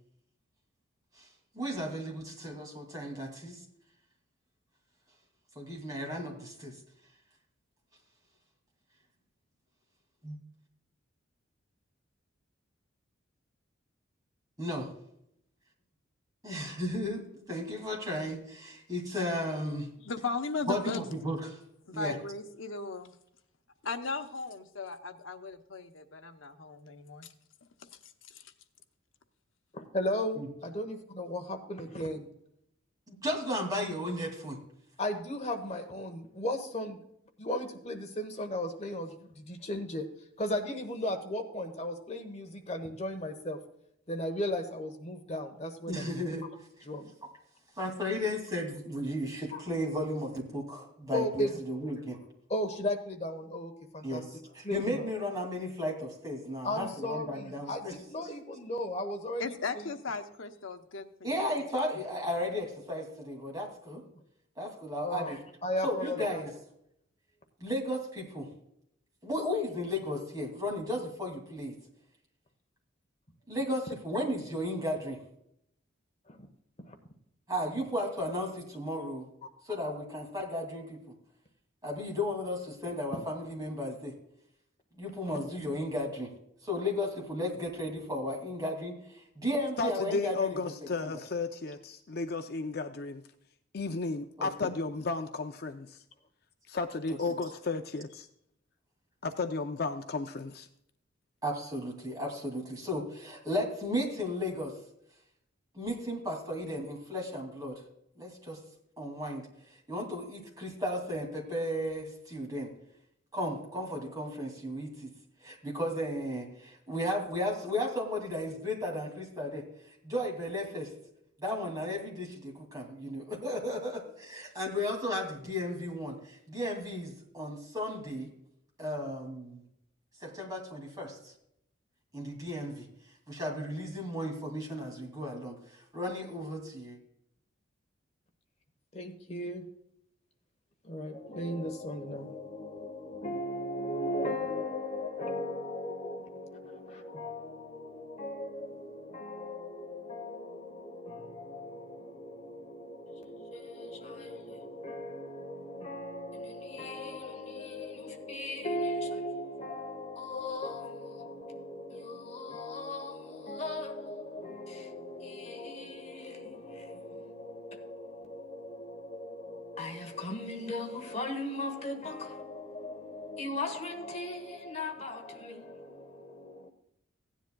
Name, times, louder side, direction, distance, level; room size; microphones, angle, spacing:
voice 1, 1.5-3.6 5.6-6.7 10.2-10.4 14.6-14.9 16.4-19.9 20.7-21.6 21.9-22.2 30.4-30.5 33.1-34.6 45.9-46.4 47.8-52.2 54.0-54.2 54.7-57.9 61.2-64.0 64.6-65.4 65.8-66.5 67.6-68.5 69.2-71.8 73.5-75.2 77.5-79.2 79.7-81.0 81.8-84.1 85.0-86.3 86.6-89.0 89.4-90.6 91.0-91.1 94.4-94.5 101.4-104.7 105.7-107.8 108.2-108.6 109.0-109.5 109.9-112.7 113.3-115.1 115.4-119.6 120.0-120.9 121.4-128.3 128.8-129.6 130.2-131.2 132.1-132.8 133.3-135.6 135.9-137.0, left 1 dB, 20° right, 2.5 m, -34 dB
voice 2, 20.0-21.0 21.9-23.1 23.8-27.3 59.4-61.5, left 4 dB, 85° left, 0.9 m, -37 dB
voice 3, 29.7-32.3 35.0-37.0 37.4-43.6 44.1-46.5 46.8-47.1 49.5-49.6 51.1-51.6 52.5-54.2 54.6-55.1 56.6-59.9 65.0-66.4 76.3-76.5 76.8-77.0 79.4-79.5 85.3-85.4 138.9-139.7 140.8-176.7, left 1 dB, 30° left, 1.1 m, -37 dB
voice 4, 89.8-93.2 93.7-96.0 96.7-98.3 99.2-100.7, left 3 dB, 50° left, 0.5 m, -33 dB
16.5 x 10.0 x 2.3 m
head